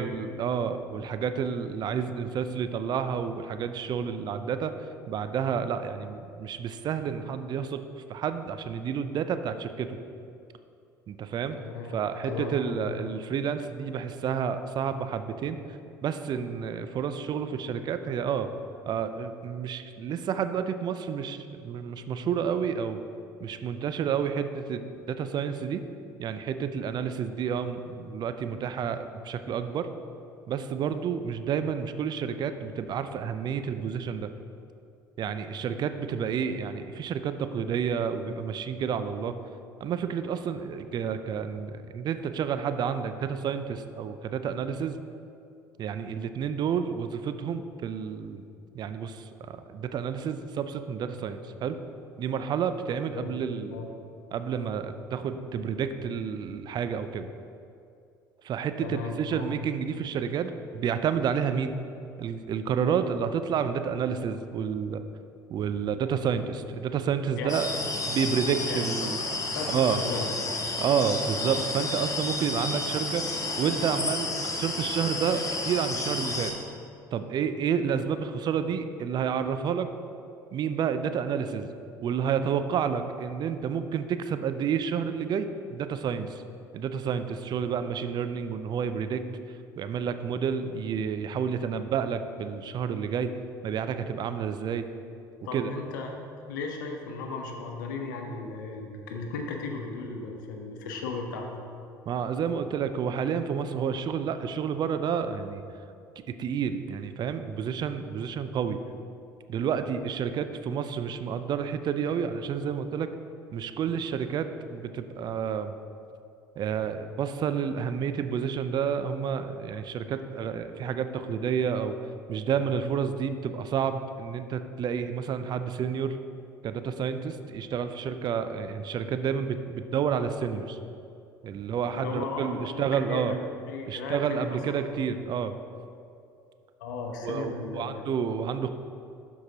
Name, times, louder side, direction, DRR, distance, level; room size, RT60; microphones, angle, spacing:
voice 1, 0.0-4.7 5.1-7.8 8.1-10.0 11.1-11.6 11.9-15.6 16.0-18.5 18.9-23.0 23.4-25.8 26.2-29.9 30.5-34.3 35.2-39.4 39.8-45.0 45.8-48.4 48.7-51.8 52.2-53.8 54.3-57.3 58.4-61.7 62.2-65.0 65.5-67.7 68.1-69.2 69.7-70.0 70.8-73.2 73.6-76.5 77.1-79.9 80.5-81.7 82.0-86.4 86.7-89.2 89.8-93.3 93.6-94.9 95.5-95.7 102.1-105.6 106.4-108.8 109.5-113.1 113.5-115.8 116.6-122.0 122.3-126.2 126.6-130.8 131.4-133.3 133.9-135.5 137.2-138.7, right 7 dB, 40° right, 10 dB, 0.4 m, -30 dB
voice 2, 11.6-12.9 53.1-53.4 53.7-53.9 58.8-59.5 67.3-67.9 68.7-69.1 69.5-70.3 95.4-96.1 96.5-101.5 131.9-134.8 136.8-138.0, left 4 dB, 75° left, 3 dB, 0.8 m, -36 dB
sound 1, 67.5-76.5, left 2 dB, 30° left, 1.1 m, -31 dB
12.0 x 4.7 x 2.8 m, 2.5 s
hypercardioid pair, 60°, 11 cm